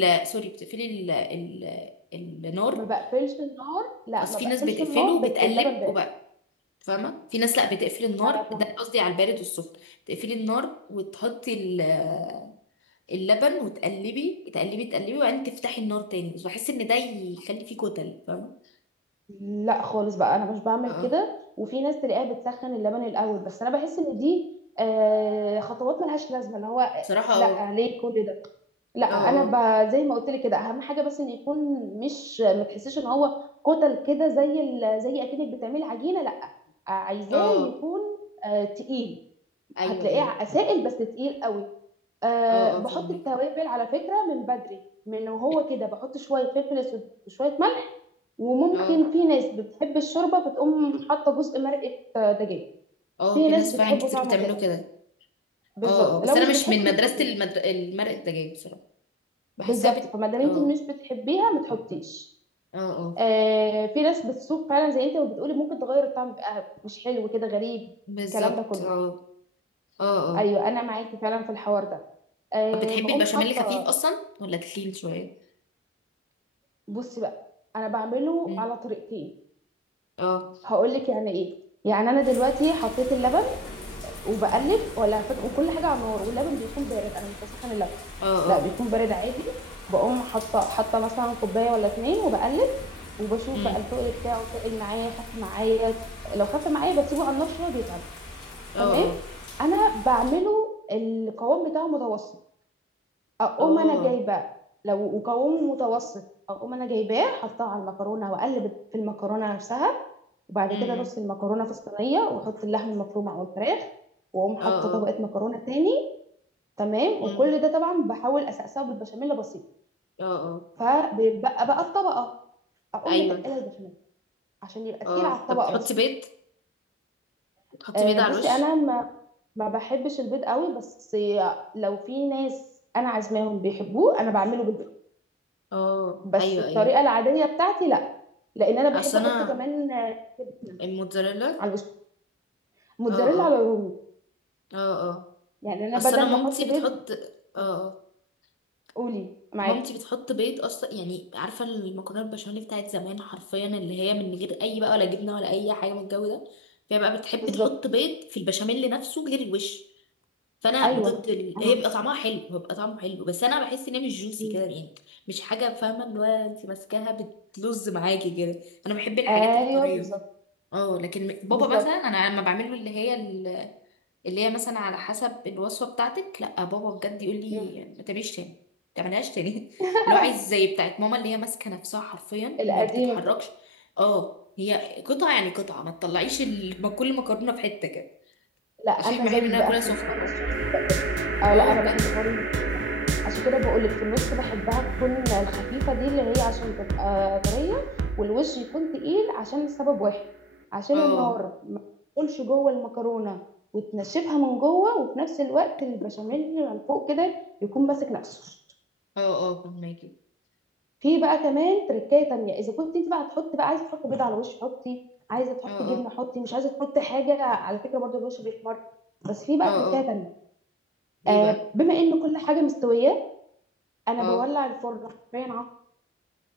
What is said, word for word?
لا سوري بتقفلي ال ال ما النار. بقفلش النار، لا اصل ما في ناس بقفلش بتقفله النار بس اللبن وبتقلب بارد. وبقى فاهمه، في ناس لا بتقفلي لا النار، لا ده فاهمة. قصدي على البارد والسخن. تقفلي النار وتحطي ال- اللبن وتقلبي تقلبي تقلبي وبعدين تفتحي النار تاني، بس بحس ان ده يخلي فيه كتل، فاهمه. لا خالص بقى، انا مش بعمل اه كده. وفي ناس تلاقيها بتسخن اللبن الاول، بس انا بحس ان دي آه خطوات ملهاش لازمه، اللي هو بصراحه لا اه ليه كل ده. لا اه انا اه ب... زي ما قلت لك كده، اهم حاجه بس ان يكون مش ما تحسيش ان هو كتل كده زي ال... زي اكنك بتعملي عجينه، لا عايزاه اه يكون آه تقيل. ايوه ايوه هتلاقيه سائل بس تقيل قوي. اه أه اه بحط فاهمك. التوابل على فكره من بدري، من وهو كده بحط شويه فلفل اسود وشويه ملح. اه وممكن في ناس بتحب الشوربه بتقوم حاطه جزء مرقه آه، دجاج. اه في في ناس ناس فعلا بتحبه كتير طعمه بتعملوا كده. كده. اه اه بالظبط، بس لو انا مش مش من بتحبي ما مدرسه تحطيش. المدر... المرق الدجاج بصراحه، بحسها بالظبط، بت فما دام انت مش اه بتحبيها ما تحطيش. اه اه آه في ناس بتسوق فعلا زي انت ما بتقولي، ممكن تغير الطعم يبقى مش حلو كده، غريب الكلام ده بالظبط. كله. اه اه اه ايوه انا معاكي فعلا في الحوار ده. طب آه بتحبي بقوم البشاميل خفيف حاطه. اصلا ولا تخين شويه؟ بصي بقى، انا بعمله على امم طريقتين. اه هقول لك يعني ايه. يعني انا دلوقتي حطيت اللبن وبقلب، ولا فك... وكل حاجه على النار، واللبن بيكون بارد، انا مش بسخن اللبن، اه لا اه بيكون بارد عادي. بقوم حاطه حاطه مثلا كوبايه ولا اتنين وبقلب، وبشوف بقى امم التقل بتاعه تقل معايا خف معايا. لو خف معايا بسيبه على النار شويه بيتعب. اه تمام. اه انا بعمله القوام بتاعه متوسط. اقوم انا اه جايبه، لو وقوامه متوسط اقوم انا جايباه حطاه على المكرونه واقلب في المكرونه نفسها. وبعد كده امم رص المكرونه في الصينيه واحط اللحم المفروم او الفراخ، واقوم اه حاطه اه طبقه مكرونه تاني. تمام. وكل امم ده طبعا بحاول اسقسه بالبشاميل بسيط. اه اه فبيبقى بقى الطبقه، اقوم ايوه متقله البشاميل عشان يبقى تقيل على اه طب الطبقه بتحطي بس. بيض؟ بتحطي بيض آه على بصي الوش؟ انا ما ما بحبش البيض قوي، بس لو في ناس انا عازماهم بيحبوه انا بعمله بالبيض. اه بس ايوه ايوه. الطريقه العاديه بتاعتي لا، لان انا بحب اصل احط انا كمان آه، جبنة الموتزاريلا. على الوش، اه موتزاريلا على اه الرومي. اه اه يعني انا اصل بدل انا ما احط مامتي بيض. بتحط اه اه قولي مامتي معاكي. بتحط بيض اصلا، يعني عارفه المكرونه البشاميل بتاعت زمان حرفيا اللي هي من غير اي بقى ولا جبنه ولا اي حاجه من الجو ده. فهي بقى بتحب تحط بالظبط. بيض في البشاميل نفسه غير الوش. فانا ضد ايوه ال... هي انا. بيبقى طعمها حلو، هو بيبقى طعمه حلو، بس انا بحس ان هي مش جوسي كده يعني. مش حاجه فاهمه اللي هو انت ماسكاها بتلز معاكي كده. انا بحب الحاجات ايوه الطريه. بالظبط. اه لكن بابا مثلا بالظبط. انا لما بعمله اللي هي ال- اللي هي مثلا على حسب الوصفه بتاعتك، لا بابا بجد يقول مم. لي ما تعمليش تاني، ما تعملهاش تاني. اللي هو عايز زي بتاعت ماما اللي هي ماسكه نفسها حرفيا ما القديمه. بتتحركش. اه هي قطعه يعني قطعه، ما تطلعيش ال- كل مكرونه في حته كده. لا عشان انا بحب ان زيك انا بقى اكلها في سخنه. النص اه لا اه انا بحب بجد. برضه. عشان كده بقول لك في النص بحبها تكون الخفيفه دي، اللي هي عشان تبقى طريه، والوش يكون تقيل عشان سبب واحد، عشان اه النار ما تدخلش جوه المكرونه وتنشفها من جوه، وفي نفس الوقت البشاميل من فوق كده يكون ماسك نفسه. اه اه فهماكي. في بقى كمان تركايه تانية، اذا كنت انت بقى هتحطي بقى عايزه تحطي بيض على الوش حطي، عايزه اه تحطي جبنه اه حطي، مش عايزه تحطي حاجه على فكره برضه الوش بيحمر. بس في اه بقى تركايه اه تانية. ايه آه بقى؟ بما ان كل حاجه مستويه، انا اه بولع الفرن حرفيا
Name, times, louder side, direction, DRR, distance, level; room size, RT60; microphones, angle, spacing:
voice 1, 0.0-2.8 4.2-6.1 6.9-12.5 13.1-18.5 20.9-21.1 27.1-27.6 29.1-29.5 37.3-37.7 39.8-40.3 42.5-43.2 48.7-49.0 53.2-54.0 54.3-54.8 55.8-58.8 59.6-60.0 60.4-60.7 62.7-63.2 68.1-69.2 70.0-70.5 72.7-75.3 78.5-78.6 80.2-80.6 88.2-88.6 93.5-93.8 98.7-99.2 103.6-104.1 110.7-111.1 114.6-115.1 117.2-117.4 120.2-120.6 123.1-123.4 125.0-126.2 127.8-128.6 135.7-136.9 138.9-139.6 140.8-141.6 143.1-143.5 144.7-145.2 145.9-147.2 147.5-147.9 149.6-156.4 156.9-159.8 160.6-167.3 167.5-170.1 170.7-173.7 174.2-178.5 179.0-179.7 180.1-182.9 183.1-183.4 184.0-184.3 184.6-188.1 189.0-190.3 191.5-192.0 200.9-201.3 209.2-210.0 215.7-216.0 219.6-220.0 221.2-221.6 224.2-224.4, left 4 dB, 85° left, 11 dB, 0.8 m, -26 dB
voice 2, 2.7-5.9 8.2-8.6 19.3-21.3 21.6-24.4 24.8-28.3 28.9-33.3 33.6-36.3 36.9-38.2 38.4-39.2 39.8-41.6 42.2-44.8 45.1-47.0 47.4-47.9 48.4-52.6 53.3-54.3 55.8-56.9 59.6-60.8 61.1-62.2 63.2-67.8 68.3-68.8 70.3-72.0 72.5-73.2 73.6-73.8 76.9-77.3 77.7-79.3 80.6-81.5 81.8-83.5 84.0-87.3 87.6-87.9 88.5-89.5 89.9-92.7 93.2-95.9 96.2-98.0 98.8-99.1 99.6-102.2 103.4-104.4 104.8-106.1 106.5-109.9 110.5-113.8 114.3-116.0 116.8-119.5 120.8-122.3 122.9-123.9 124.6-125.8 127.9-129.1 129.6-130.8 131.1-132.5 132.9-134.8 136.2-136.4 136.7-138.0 138.6-139.2 139.5-140.1 140.4-140.8 141.6-141.8 143.0-143.9 145.6-146.9 147.6-147.7 149.0-149.7 157.4-157.7 160.8-161.2 161.6-161.7 164.4-164.6 169.3-170.2 171.5-171.8 177.5-177.6 179.8-180.3 182.6-183.2 188.8-191.0 191.4-192.4 193.2-197.8 198.2-200.2 200.7-201.8 202.2-203.4 203.7-207.3 207.6-208.5 211.0-215.0 215.3-218.8 219.2-220.3 221.3-223.2 224.1-225.0 225.3-225.6, right 1 dB, 15° right, 7 dB, 1.0 m, -25 dB
sound 1, 82.2-100.3, left 1 dB, 25° left, 3.1 m, -40 dB
sound 2, 186.1-186.8 189.3-200.6, right 2 dB, 60° right, 1.3 m, -33 dB
sound 3, 190.5-198.2, right 4 dB, 85° right, 0.5 m, -30 dB
11.5 x 4.5 x 6.5 m, 0.64 s
head